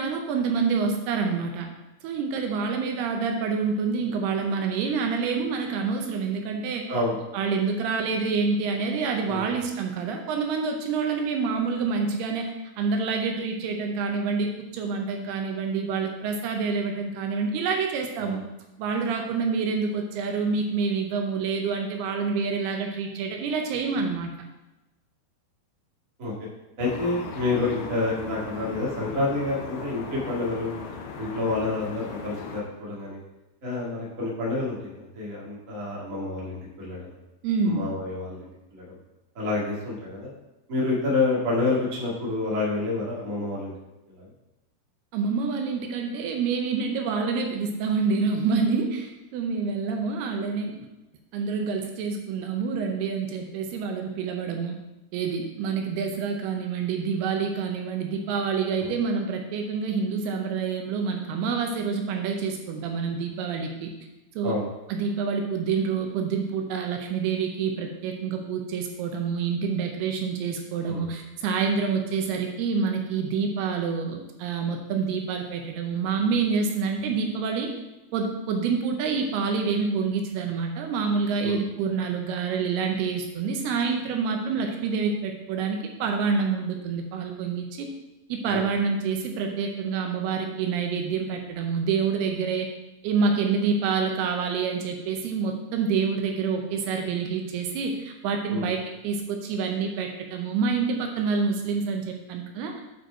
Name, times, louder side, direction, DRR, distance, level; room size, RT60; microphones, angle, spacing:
voice 1, 0.0-1.7 2.0-6.9 7.3-18.4 18.8-24.3 37.4-37.9 45.1-50.8 51.3-54.8 55.1-63.9 64.4-64.5 64.9-77.7 78.1-87.9 88.3-92.7 93.0-98.8 99.0-102.7, right 5 dB, 80° right, 3 dB, 2.7 m, -27 dB
sound 1, 26.8-32.6, left 5 dB, 75° left, 2.7 m, -38 dB
voice 2, 26.8-30.8 31.2-33.2 33.6-37.1 37.6-38.8 39.3-40.3 40.7-43.7 44.2-44.3 58.8-58.9 64.4-64.6 70.9-71.1 81.4-81.6 88.4-88.7 98.5-98.7, left 2 dB, 30° right, -6 dB, 1.6 m, -28 dB
9.3 x 4.5 x 4.5 m, 1.0 s
omnidirectional pair, 4.7 m